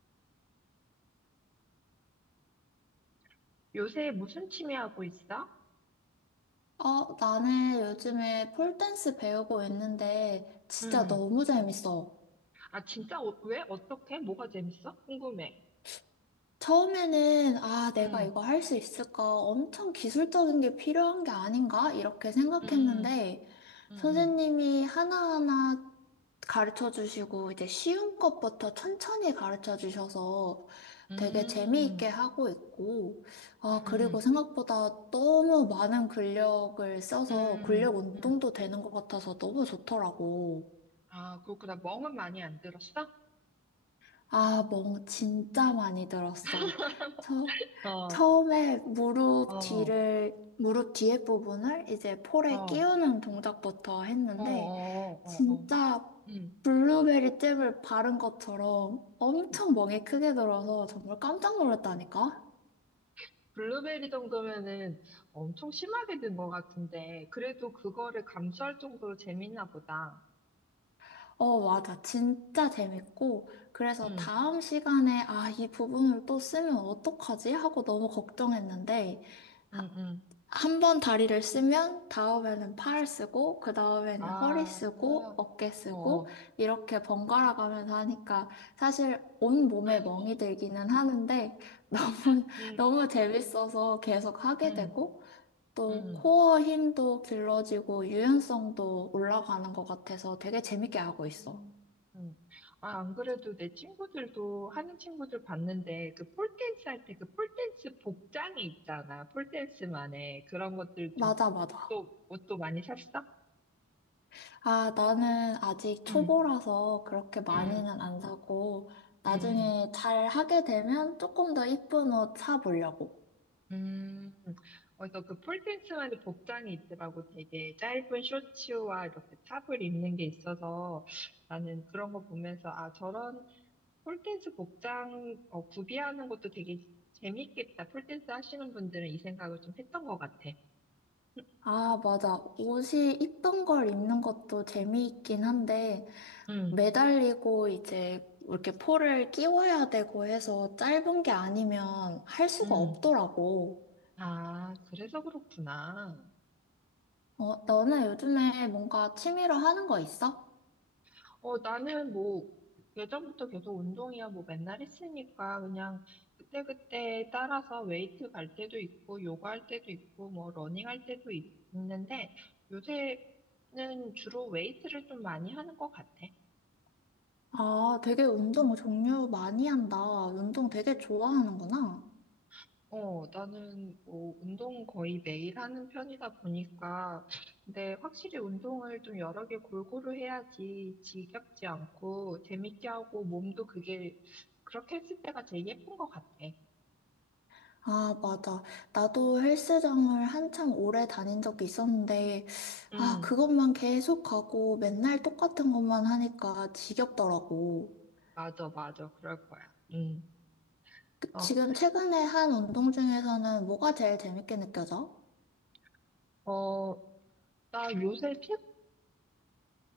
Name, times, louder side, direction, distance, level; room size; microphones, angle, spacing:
voice 1, 3.7-5.5 10.8-11.2 12.6-15.5 17.9-18.3 22.6-23.1 23.9-24.3 31.1-32.0 33.8-34.2 37.3-37.9 38.1-38.3 41.1-43.1 46.4-48.2 49.5-49.9 52.5-52.8 54.4-55.7 56.3-56.5 63.2-63.3 63.6-70.2 74.0-74.3 79.7-80.2 84.2-85.4 85.9-86.2 89.9-90.3 92.2-92.8 94.6-94.9 95.9-96.3 101.4-101.7 102.1-111.3 111.9-113.2 116.1-116.3 117.5-117.8 119.3-119.7 123.7-133.6 134.1-136.8 137.2-140.5 146.5-146.8 152.6-153.0 154.2-156.3 161.1-162.4 163.0-166.2 166.5-171.4 171.7-173.2 173.7-176.3 182.5-182.7 182.9-196.5 202.9-203.3 208.4-210.2 210.9-211.0 211.3-211.5 216.5-217.0 217.7-218.6, right 1 dB, 5° right, 0.6 m, -40 dB
voice 2, 6.8-12.1 15.9-16.0 16.6-23.4 23.6-25.8 26.5-40.6 44.3-46.7 47.3-47.5 48.1-54.7 55.4-56.1 56.6-62.4 71.0-73.5 73.7-79.8 80.5-86.2 86.6-95.1 95.8-101.6 111.2-111.9 114.3-118.8 119.2-123.1 141.6-146.4 146.7-153.8 157.4-160.4 177.5-182.0 197.8-207.9 211.4-215.1, left 5 dB, 50° left, 0.7 m, -30 dB
28.0 x 21.5 x 4.8 m
head